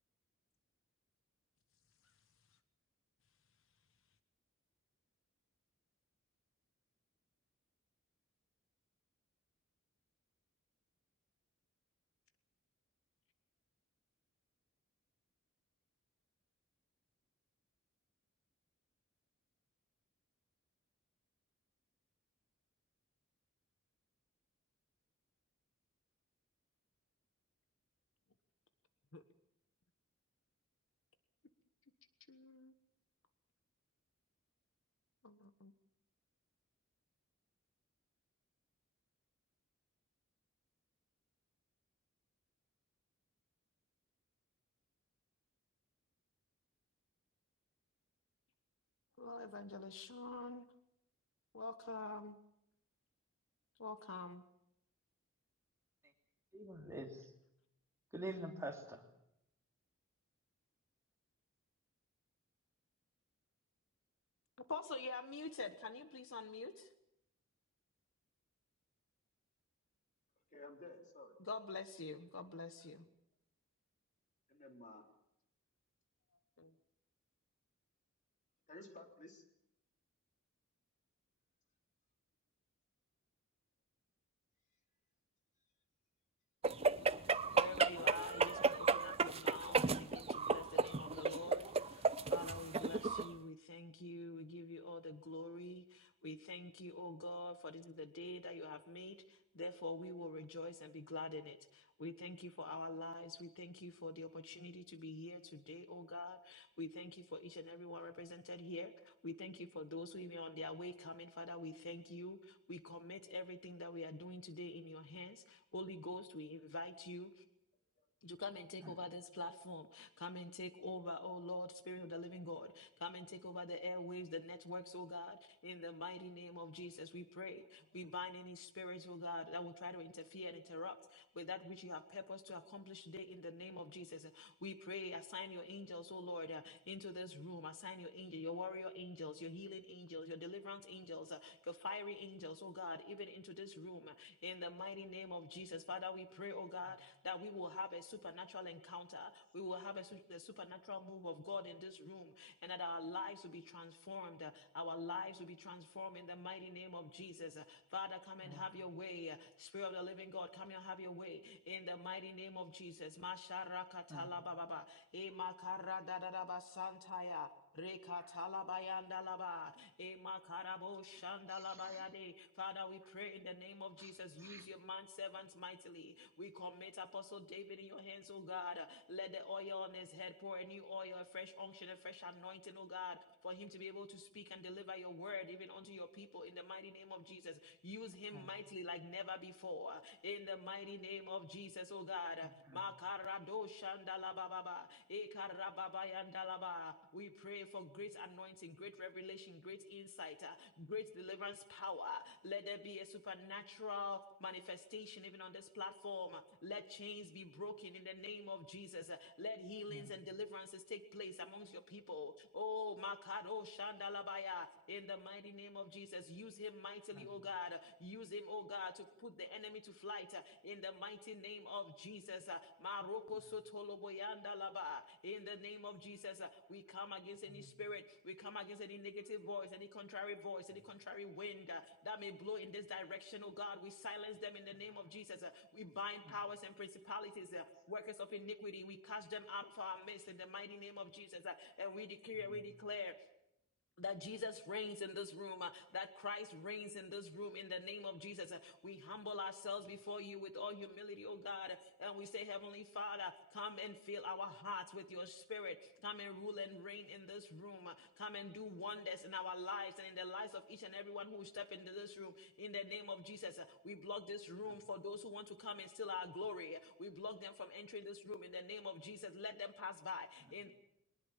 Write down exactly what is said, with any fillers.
Hello, Evangelist Sean. Welcome. Welcome. Liz. Good evening, Pastor. Apostle, you are muted. Can you please unmute? Okay, I'm there. Sorry. God bless you. God bless you. Amen, ma. Can you start, please? Thank you. We give you all the glory. We thank you, oh God, for this is the day that you have made. Therefore, we will rejoice and be glad in it. We thank you for our lives. We thank you for the opportunity to be here today, oh God. We thank you for each and everyone represented here. We thank you for those who even on their way coming, Father. We thank you. We commit everything that we are doing today in your hands. Holy Ghost, we invite you to come and take over this platform. Come and take over, oh Lord, Spirit of the living God. Come and take over the airwaves, the networks, oh God. In the mighty name of Jesus, we pray. We bind any spirits, oh God, that will try to interfere and interrupt with that which you have purposed to accomplish today in the name of Jesus. We pray, assign your angels, oh Lord, uh, into this room. Assign your angel, your warrior angels, your healing angels, your deliverance angels, uh, your fiery angels, oh God, even into this room. Uh, in the mighty name of Jesus, Father, we pray, oh God, that we will have a supernatural encounter. We will have a, a supernatural move of God in this room, and that our lives will be transformed. Our lives will be transformed in the mighty name of Jesus. Father, come and have your way. Spirit of the living God, come and have your way in the mighty name of Jesus. Masharakatala baba, e makara dadaba santaya. Rekatalabayandalaba, Emakarabo Shandalabayade. Father, we pray in the name of Jesus, use your man servants mightily. We commit Apostle David in your hands, oh God. Let the oil on his head pour a new oil, a fresh unction, a fresh anointing, oh God, for him to be able to speak and deliver your word even unto your people in the mighty name of Jesus. Use him mightily like never before in the mighty name of Jesus, oh God. Makarado Shandalababa, Ekarababayandalaba. We pray for great anointing, great revelation, great insight, uh, great deliverance power. Let there be a supernatural manifestation even on this platform. Let chains be broken in the name of Jesus. Uh, let healings and deliverances take place amongst your people. Oh, Makaro Shandalabaya, in the mighty name of Jesus. Use him mightily, oh God. Use him, oh God, to put the enemy to flight uh, in the mighty name of Jesus. Uh, Maroko Sotoloboyandalaba. In the name of Jesus, uh, we come against any spirit, we come against any negative voice, any contrary voice, any contrary wind uh, that may blow in this direction, oh God. We silence them in the name of Jesus. Uh, we bind powers and principalities, uh, workers of iniquity. We cast them out for our midst in the mighty name of Jesus. Uh, and we declare, we declare that Jesus reigns in this room, uh, that Christ reigns in this room in the name of Jesus. Uh, we humble ourselves before you with all humility, oh God, and we say, Heavenly Father, come and fill our hearts with your spirit. Come and rule and reign in this room. Uh, come and do wonders in our lives and in the lives of each and everyone who step into this room in the name of Jesus. Uh, we block this room for those who want to come and steal our glory. We block them from entering this room in the name of Jesus. Let them pass by in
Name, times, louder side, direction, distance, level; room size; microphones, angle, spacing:
voice 1, 32.3-32.7 35.2-35.7 49.2-50.6 51.5-52.4 53.8-54.4 64.7-66.9 71.4-73.1 76.6-76.7 87.2-117.4 118.2-243.1 244.0-270.7, left 4 dB, 65° left, 1.2 m, -46 dB
voice 2, 56.5-57.3 58.1-59.0 118.8-118.9 146.8-146.9 158.4-158.6 164.1-164.3 171.5-172.0 174.0-174.1 174.4-174.6 188.3-188.5 192.4-192.8 209.9-210.1 217.1-217.3 227.5-227.7 236.2-236.3 242.3-242.6 264.6-264.7, right 1 dB, 15° right, 3.3 m, -49 dB
voice 3, 70.5-71.3 74.5-75.1 78.7-79.4 89.4-89.5 270.6-270.7, left 2 dB, 35° left, 3.8 m, -55 dB
sound 1, 86.6-93.3, right 4 dB, 30° right, 0.7 m, -34 dB
23.0 x 19.5 x 7.3 m
head